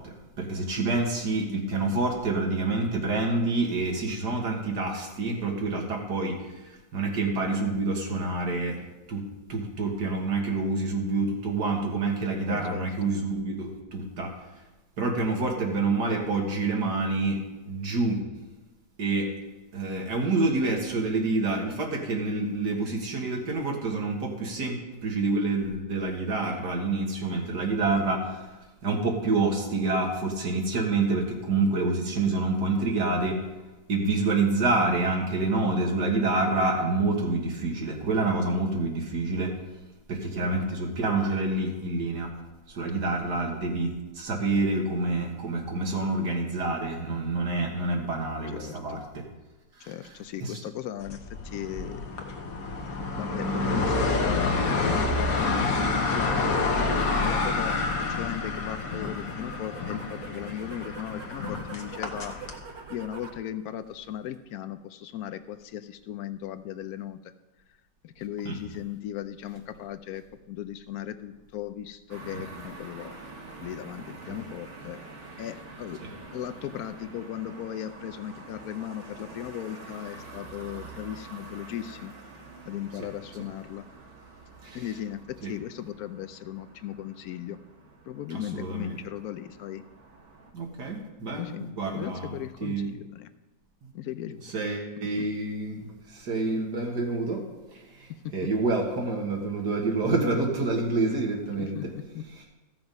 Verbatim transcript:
perché se ci pensi il pianoforte praticamente prendi e sì, ci sono tanti tasti, però tu in realtà poi non è che impari subito a suonare tu, tutto il piano, non è che lo usi subito tutto quanto, come anche la chitarra non è che usi subito tutta, però il pianoforte bene o male poggi le mani giù e eh, è un uso diverso delle dita. Il fatto è che le, le posizioni del pianoforte sono un po' più semplici di quelle della chitarra all'inizio, mentre la chitarra è un po' più ostica forse inizialmente, perché comunque le posizioni sono un po' intricate e visualizzare anche le note sulla chitarra è molto più difficile. Quella è una cosa molto più difficile, perché chiaramente sul piano ce l'hai lì in linea, sulla chitarra devi sapere come, come, come sono organizzate, non, non, è, non è banale certo. Questa parte. Certo, sì, questa cosa in effetti che parto del pianoforte, il fatto che la mia amica suonava il pianoforte mi diceva: io una volta che ho imparato a suonare il piano posso suonare qualsiasi strumento abbia delle note, perché lui si sentiva, diciamo, capace appunto di suonare tutto, visto che quello lì davanti al pianoforte. E all'atto pratico, quando poi ha preso una chitarra in mano per la prima volta, è stato bravissimo, velocissimo ad imparare a suonarla. Quindi sì, in effetti sì, questo potrebbe essere un ottimo consiglio. Probabilmente comincerò da lì, sai. Ok, beh, sì, guarda, grazie per il consiglio, ti... mi sei piaciuto. Sei, sei il benvenuto. eh, you're welcome, è venuto a dirlo tradotto dall'inglese direttamente.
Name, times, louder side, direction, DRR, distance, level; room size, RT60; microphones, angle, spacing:
voice 1, 0.0-6.4 6.9-8.8 9.1-9.2 9.5-14.3 15.0-17.4 17.7-18.2 19.0-19.3 19.7-28.3 28.8-33.4 33.9-39.6 40.1-42.3 42.8-49.2 50.4-50.6 68.5-68.6 74.3-74.4 76.0-76.1 83.0-83.1 84.6-84.8 85.4-85.5 88.5-88.9 90.5-91.5 91.8-92.9 94.5-95.8 96.1-97.4 98.3-101.9, right 3 dB, 65° right, 1 dB, 2.1 m, -27 dB
voice 2, 12.5-13.1 40.4-40.6 48.5-49.0 49.8-52.2 53.1-56.7 57.2-62.4 62.9-67.3 68.0-73.2 73.6-75.0 75.4-76.0 76.3-82.1 82.7-83.8 84.7-87.6 88.1-89.8 91.4-93.3 93.9-94.4 95.2-95.3 98.2-98.3 101.6-102.2, left 11 dB, 70° left, 11 dB, 0.9 m, -37 dB
sound 1, 51.1-62.6, left 3 dB, 55° left, 1.5 m, -28 dB
sound 2, 56.7-63.4 63.8-64.3, right 4 dB, 85° right, 2.4 m, -46 dB
sound 3, 72.1-90.5, right 3 dB, 45° right, 1.6 m, -47 dB
14.5 x 6.1 x 5.3 m, 1.1 s
omnidirectional pair, 1.9 m